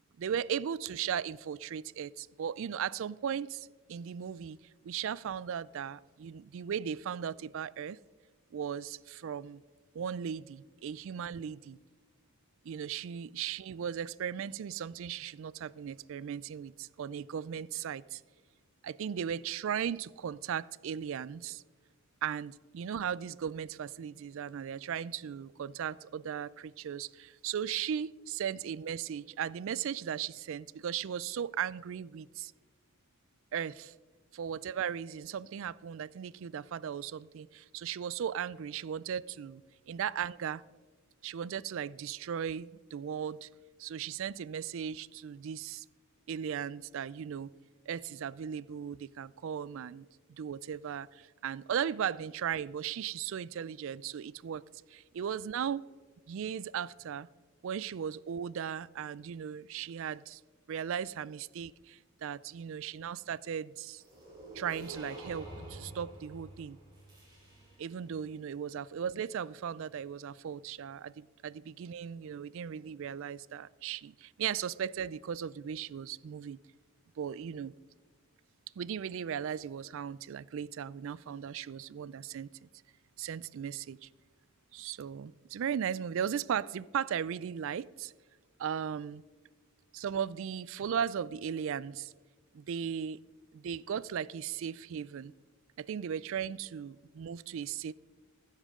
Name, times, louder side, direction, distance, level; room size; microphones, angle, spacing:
voice 1, 0.2-4.6 4.8-8.0 8.5-9.6 9.9-11.8 12.6-18.2 18.8-21.6 22.2-32.5 33.5-33.9 34.3-39.6 39.9-40.6 41.2-43.5 43.8-45.8 46.3-47.5 47.9-50.1 50.4-54.6 54.9-55.9 56.3-57.3 57.6-60.4 60.7-64.0 64.5-66.8 67.8-76.6 77.2-77.7 78.8-82.5 83.2-84.1 84.7-88.1 88.6-89.2 89.9-92.1 92.5-93.2 93.5-95.3 95.8-97.9, right 8 dB, 65° right, 0.3 m, -37 dB
sound 1, 64.0-68.0, right 1 dB, 20° right, 4.4 m, -47 dB
15.0 x 13.0 x 3.7 m
head